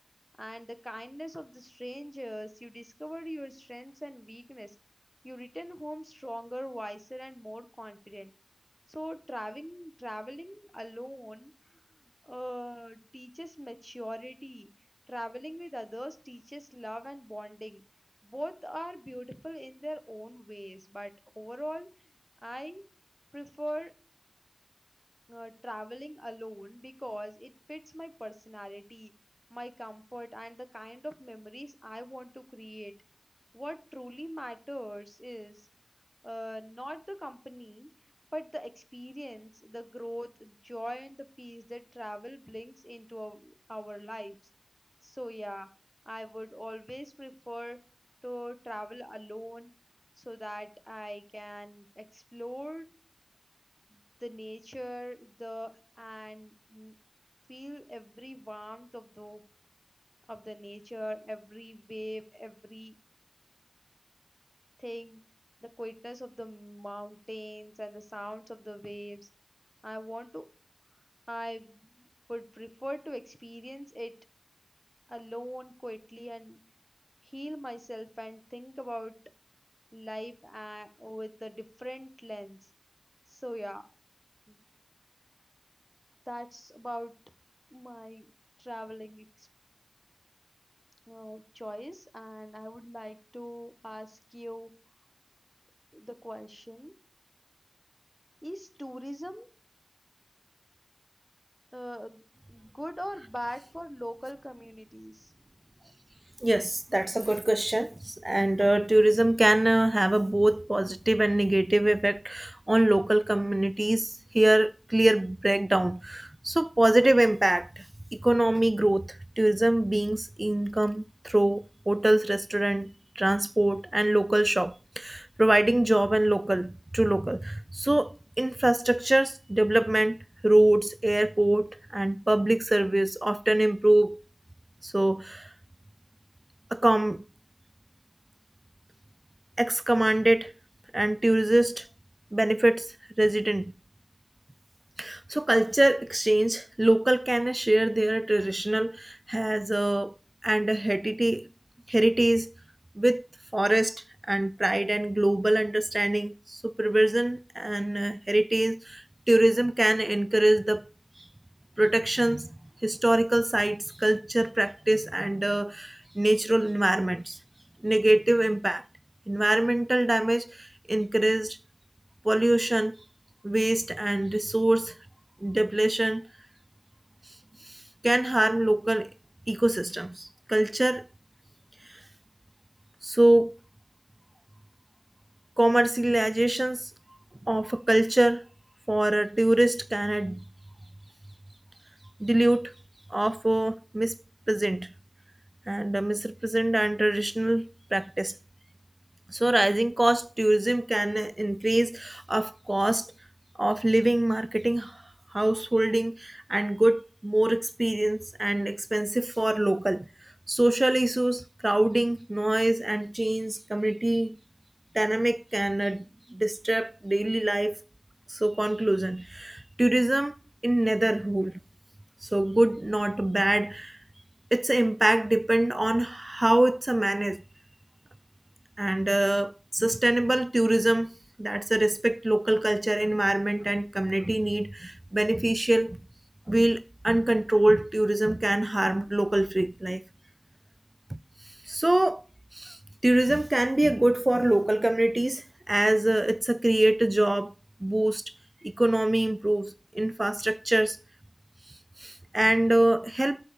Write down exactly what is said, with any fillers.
and the kindness of the strangers. You discover your strengths and weakness. You return home stronger, wiser, and more confident. So traveling traveling alone uh, teaches maturity. Traveling with others teaches love and bonding. Both are beautiful in their own ways, but overall, I prefer uh, traveling alone because it fits my personality, my comfort, and the kind of memories I want to create. What truly matters is uh, not the company, but the experience, the growth, joy, and the peace that travel brings into our, our lives. So, yeah, I would always prefer to travel alone so that I can explore the nature, the and mm, feel every warmth of the of the nature, every wave, every thing, the quietness of the mountains and the sounds of the waves. I want to, I would prefer to experience it alone, quietly, and heal myself and think about life uh, with a different lens. So, yeah, that's about my traveling ex- uh, choice. And I would like to ask you the question: is tourism uh, good or bad for local communities? Yes, that's a good question. And uh, tourism can uh, have a both positive and negative effect on local communities. Here, clear breakdown. So, positive impact, economic growth. Tourism brings income through hotels, restaurant, transport, and local shop, providing job and local to local. So, infrastructures development, roads, airport, and public service often improve. So, accom- ex-commanded and tourist benefits resident. So culture exchange, local can share their traditional has a and a heritage heritage with forest and pride and global understanding. Supervision and uh, heritage tourism can encourage the protections, historical sites, culture practice, and uh, natural environments. Negative impact, environmental damage, increased pollution, waste, and resource depletion can harm local ecosystems. Culture, so commercializations of a culture for a tourist can dilute of uh, mispresent and uh, misrepresent and traditional practice. So rising cost tourism can increase of cost of living, marketing, householding, and good more experience and expensive for local. Social issues, crowding, noise, and change, community dynamic can uh, disturb daily life. So conclusion, tourism in Netherhood. So good, not bad. Its impact depend on how it's a managed and uh, sustainable tourism that's a respect local culture environment and community need beneficial will uncontrolled tourism can harm local free life. So tourism can be a good for local communities as uh, it's a create a job boost economy improves infrastructures and uh, help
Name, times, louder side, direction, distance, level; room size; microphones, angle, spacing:
voice 1, 0.4-4.7 5.2-8.3 8.9-11.8 12.2-14.7 15.1-17.8 18.2-21.9 22.4-22.8 23.3-23.9 25.3-29.1 29.5-32.9 33.5-35.6 36.2-37.9 38.3-44.4 45.0-45.7 46.1-47.8 48.2-49.7 50.2-52.9 53.9-55.7 56.0-56.9 57.5-59.4 60.3-62.9 64.8-65.2 65.6-69.3 69.8-70.4 71.3-74.1 75.1-76.6 77.2-79.2 79.9-82.6 83.3-83.8 84.5-84.6 86.3-87.1 87.7-88.2 88.6-89.5 91.1-94.7 95.9-96.9 98.4-99.5 101.7-102.2 102.5-105.3, equal, ahead, 1.4 m, -42 dB
voice 2, 106.4-117.9 118.2-122.9 123.2-130.2 130.4-134.2 134.8-135.5 136.7-137.2 139.6-140.5 140.9-141.9 142.3-143.7 145.0-150.1 150.4-151.5 151.9-152.5 153.0-153.2 153.5-160.8 161.2-161.3 161.8-162.5 162.8-167.4 167.8-168.8 169.3-171.6 172.2-173.0 173.4-175.0 175.4-176.2 177.2-179.1 179.5-181.1 181.8-182.0 183.0-183.5 185.6-186.9 187.5-188.4 188.9-190.4 192.2-192.7 193.1-194.1 194.5-194.9 195.7-197.7 197.9-198.4 199.3-203.1 203.6-214.4 214.9-216.0 216.3-217.8 218.3-220.3 220.6-221.5 222.2-224.0 224.5-227.4 228.8-231.1 231.4-236.0 236.5-240.0 241.4-242.2 242.5-247.5 247.8-248.3 248.6-251.0 251.7-253.4, right 1 dB, 45° right, 0.3 m, -24 dB
8.4 x 7.3 x 4.9 m
wide cardioid pair, 40°, 0 cm